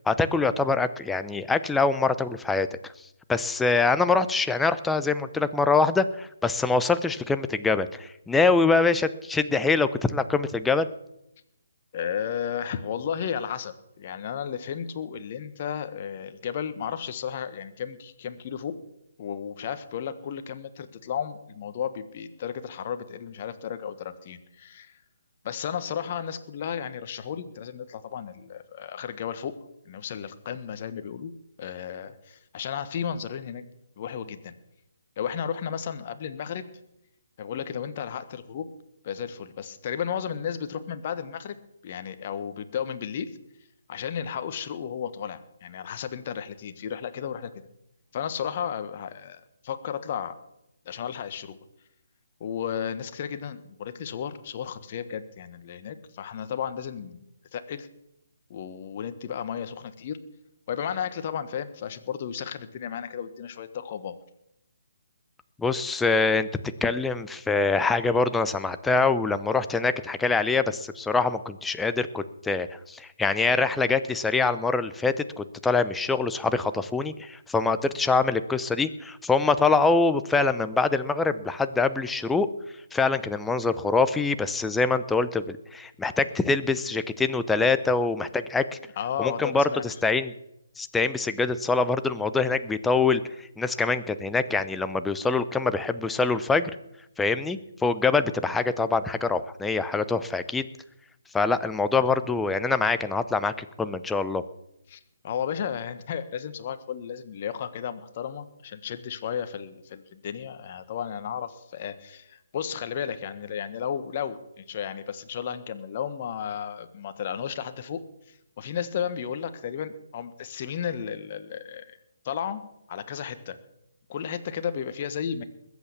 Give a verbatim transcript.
هتاكل يعتبر أكل يعني اكل اول مره تاكله في حياتك. بس آه، انا ما رحتش يعني، انا رحتها زي ما قلت لك مره واحده، بس ما وصلتش لقمه الجبل. ناوي بقى يا باشا تشد حيلك وتطلع قمه الجبل؟ أه والله على حسب. يعني انا اللي فهمته اللي انت أه الجبل ما اعرفش الصراحه يعني كام كام كيلو فوق، ومش عارف بيقول لك كل كام متر تطلعهم الموضوع بيبقى درجه الحراره بتقل مش عارف درجه او درجتين. بس انا الصراحه الناس كلها يعني رشحوا لي انت لازم نطلع طبعا ال- اخر الجبل فوق نوصل للقمه زي ما بيقولوا. أه عشان في منظرين هناك بيبقوا حلوه جدا. لو احنا رحنا مثلا قبل المغرب بقول لك لو انت لحقت الغروب بقى زي الفل، بس تقريبا معظم الناس بتروح من بعد المغرب يعني او بيبداوا من بالليل عشان يلحقوا الشروق وهو طالع. يعني على حسب انت الرحلتين، في رحله كده ورحله كده. فانا الصراحه ه- بفكر اطلع عشان الحق الشروق. وناس كتير جدا وريت لي صور صور خطفيه بجد يعني اللي هناك. فاحنا طبعا لازم نتقل وندي بقى ميه سخنه كتير، ويبقى معانا اكل طبعا فاهم، فعشان برضه يسخن الدنيا معانا كده ويدينا شويه طاقه وباور. بص آه، انت بتتكلم في حاجة برضو انا سمعتها، ولما رحت هناك اتحكى لي عليها، بس بصراحة ما كنتش قادر. كنت آه، يعني هي الرحلة جات لي سريعة المرة اللي فاتت، كنت طالع من الشغل صحابي خطفوني فما قدرتش اعمل القصة دي. فهم طلعوا فعلا من بعد المغرب لحد قبل الشروق. فعلا كان المنظر خرافي، بس زي ما انت قلت بال- محتاج تلبس جاكيتين وثلاثة، ومحتاج اكل. اه ده وممكن اللي برضو سمعته. تستعين تستعين بسجادة صلاة. برضو الموضوع هناك بيطول. الناس كمان كانت هناك يعني لما بيوصلوا القمة بيحبوا يصلوا الفجر، فاهمني؟ فوق الجبل بتبقى حاجة طبعا، حاجة روحانية، حاجة تحفة أكيد. فلا الموضوع برضو يعني أنا معاك، أنا هطلع معاك القمة إن شاء الله. هو يا باشا انت لازم صباح الفل لازم لياقه كده محترمه عشان تشد شويه في ال- في ال- في الدنيا. يعني طبعا انا اعرف آه، بص خلي بالك يعني يعني لو لو إن شاء- يعني بس ان شاء الله هنكمل لو ما ما طلعناش لحد فوق. وفي ناس طبعا بيقول لك تقريبا هم مقسمين ال- ال- ال- الطلعه على كذا حته. كل حته كده بيبقى فيها زي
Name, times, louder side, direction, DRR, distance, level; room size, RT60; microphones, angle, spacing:
voice 1, 0.1-2.7 3.3-10.9 65.6-66.5 66.8-82.5 82.9-88.8 89.2-90.3 90.8-96.7 97.2-100.6 101.3-103.5 103.8-104.4, left 4 dB, 5° left, 11 dB, 0.7 m, -24 dB
voice 2, 11.9-18.7 19.2-25.0 25.4-29.5 29.8-31.3 31.6-33.7 34.0-34.5 35.2-36.7 37.4-38.7 39.0-41.6 41.8-43.3 43.9-47.5 48.1-50.3 50.8-51.6 52.4-57.9 58.5-60.2 60.7-64.2 89.0-89.8 104.9-118.0 118.3-122.0 122.2-122.6 122.9-123.6 124.1-125.4, left 8 dB, 40° left, 10 dB, 1.4 m, -33 dB
21.0 x 8.4 x 7.2 m, 0.85 s
figure-of-eight pair, 145°, 0 cm